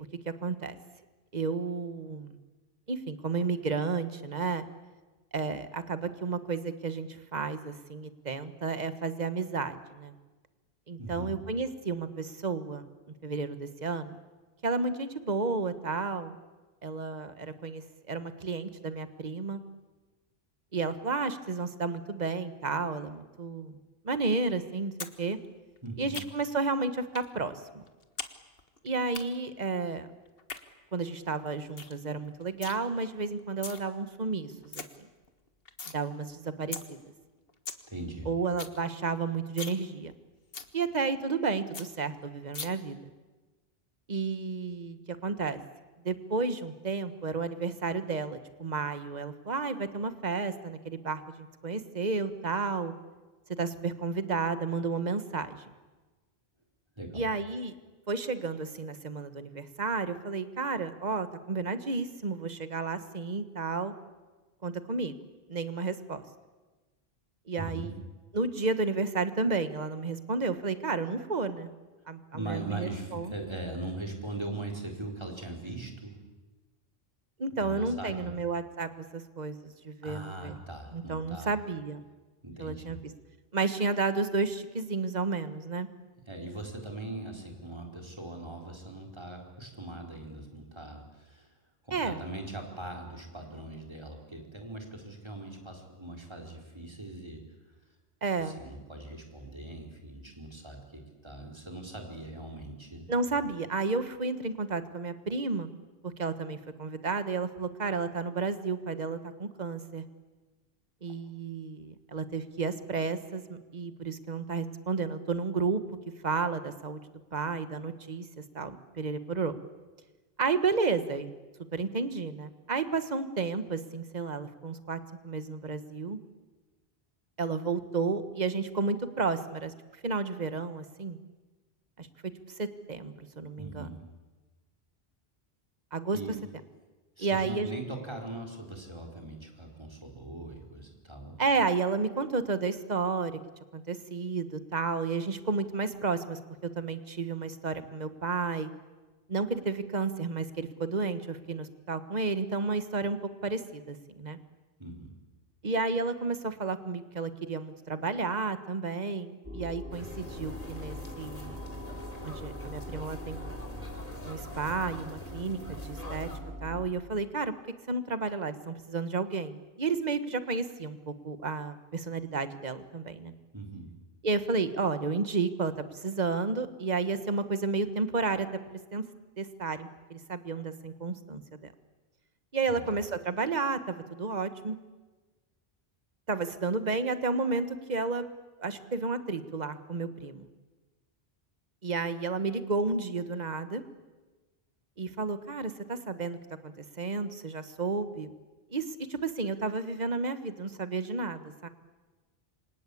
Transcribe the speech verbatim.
O que que acontece? Eu, enfim, como imigrante, né, eh, acaba que uma coisa que a gente faz, assim, e tenta é fazer amizade, né. Então eu Uhum. conheci uma pessoa em fevereiro desse ano, que ela é muito gente boa, tal, ela era conheci era uma cliente da minha prima, e ela falou: "Ah, acho que vocês vão se dar muito bem, tal, ela é muito maneira, assim, não sei o quê". E a gente Uhum. começou realmente a ficar próximo. E aí, eh, quando a gente estava juntas era muito legal, mas de vez em quando ela dava uns sumiços, assim, dava umas desaparecidas. Entendi. Ou ela baixava muito de energia. E até aí tudo bem, tudo certo, tô vivendo minha vida. E o que acontece? Depois de um tempo, era o aniversário dela, tipo maio, ela falou: "Ai, vai ter uma festa naquele bar que a gente se conheceu, tal, você tá super convidada", mandou uma mensagem. E Legal. aí, foi chegando, assim, na semana do aniversário, eu falei: "Cara, ó, tá combinadíssimo, vou chegar lá sim e tal, conta comigo". Nenhuma resposta. E aí, Uhum. no dia do aniversário também, ela não me respondeu, eu falei: "Cara, eu não vou, né". A a mulher Ma não me mas, responde. eh eh, não respondeu, mas você viu que ela tinha visto na Então, eu não tenho no mensagem? meu WhatsApp essas coisas de ver, não ver. Ah, tá, não Então, não tá. sabia que ela tinha Entendi. visto. Mas tinha dado os dois tiquezinhos ao menos, né. É, e você também, assim, como uma pessoa nova, você não tá acostumada ainda, você não tá É. completamente a par dos padrões dela, porque tem algumas pessoas que realmente passam por umas fases difíceis e você É. não pode responder, enfim, a gente não sabe o que que tá você não sabia realmente. Não sabia. Aí eu fui, entrei em contato com a minha prima, porque ela também foi convidada, e ela falou: "Cara, ela tá no Brasil, o pai dela tá com câncer, e ela teve que ir às pressas, e por isso que não tá respondendo. Eu tô num grupo que fala da saúde do pai, dá notícias, tal, pererê pororô". Aí beleza, aí super entendi, né. Aí passou um tempo, assim, sei lá, ela ficou uns quatro, cinco meses no Brasil, ela voltou e a gente ficou muito próxima, era tipo final de verão, assim, acho que foi tipo setembro, se eu não me engano. Uhum. Agosto ou E setembro. E vocês aí a não nem gen tocaram no assunto, você obviamente a consolou e coisa e tal. É, aí ela me contou toda a história que tinha acontecido, tal, e a gente ficou muito mais próximas, porque eu também tive uma história com meu pai, não que ele teve câncer, mas que ele ficou doente, eu fiquei no hospital com ele, então uma história um pouco parecida, assim, né. Uhum. E aí ela começou a falar comigo que ela queria muito trabalhar também, e aí coincidiu que nesse onde a minha prima ela tem um spa e uma clínica de estética, e tal, e eu falei: "Cara, por que que você não trabalha lá? Eles estão precisando de alguém". E eles meio que já conheciam um pouco a personalidade dela também, né. Uhum. E aí eu falei: "Olha, eu indico, ela tá precisando", e aí ia ser uma coisa meio temporária até pra eles tens testarem, porque eles sabiam dessa inconstância dela. E aí ela Legal. começou a trabalhar, estava tudo ótimo. Estava se dando bem até o momento que ela acho que teve um atrito lá com o meu primo. E aí ela me ligou um dia do nada, e falou: "Cara, você tá sabendo o que tá acontecendo? Você já soube?". Isso e tipo assim, eu estava vivendo a minha vida, não sabia de nada, sabe.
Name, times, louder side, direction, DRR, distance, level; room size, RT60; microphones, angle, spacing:
voice 1, 0.2-0.7 1.3-2.4 2.9-4.6 5.3-10.1 10.9-12.8 13.2-14.1 14.6-16.3 16.8-19.6 20.7-23.8 24.0-24.9 25.2-25.4 26.0-27.8 28.8-30.1 30.9-35.1 35.9-37.0 38.3-40.1 40.7-43.0 44.1-45.0 45.2-45.6 46.0-52.9 53.6-55.6 57.1-57.7 58.1-63.9 64.6-65.1 65.5-66.2 67.5-67.9 68.3-71.7 72.1-73.3 77.4-80.6 80.9-82.0 82.6-83.0 83.5-85.9 91.9-92.2 98.2-98.6 103.1-105.7 106.0-110.0 111.0-115.8 116.2-117.0 117.3-118.3 118.5-119.5 120.4-121.3 121.7-126.2 127.4-129.7 130.0-131.2 132.0-132.1 132.6-133.9 135.9-136.2 137.2-137.7 141.4-143.4 143.7-146.4 146.8-148.7 149.3-153.2 153.4-154.4 155.6-161.6 162.2-163.5 164.2-166.3 166.6-167.5 167.9-173.3 174.2-179.0 179.4-181.4 182.5-184.8 186.3-188.3 188.6-190.5 191.8-193.8 195.0-196.4 196.6-198.3 198.7-201.7, right 4 dB, 45° right, 11 dB, 1.5 m, -32 dB
voice 2, 11.0-11.3 25.8-26.1 37.9-38.3 57.0-57.2 67.6-67.9 72.3-76.2 77.6-78.3 80.0-81.5 82.4-83.1 86.3-91.5 91.8-97.4 98.4-103.5 133.6-134.0 136.1-136.5 137.2-141.4 154.8-155.1 173.5-173.9 182.7-182.8, right 2 dB, 25° right, 2 dB, 4.4 m, -40 dB
sound 1, 25.0-25.2 25.4-26.6 27.1-27.3 27.6-28.3 28.6-29.2 30.3-30.6 31.1-31.2 31.5-31.6 31.8-32.0 32.2-32.8 33.4-33.8 34.2-34.3 34.5-34.8 35.2-36.0 36.3-36.4 36.7-36.8 37.2-37.3 37.5-37.8 38.1-38.2 38.4-38.8 39.1-39.2 39.5-39.8 40.1-40.2 40.5-40.7 41.1-41.2 41.4-41.5 41.7-41.9 42.5-42.7, left 4 dB, 70° left, 1.8 m, -39 dB
sound 2, 159.4-166.9, left 1 dB, 10° right, 5.1 m, -42 dB
sound 3, 159.9-166.4, left 1 dB, 40° left, 3.3 m, -44 dB
27.5 x 25.5 x 8.5 m, 1.2 s
omnidirectional pair, 1.0 m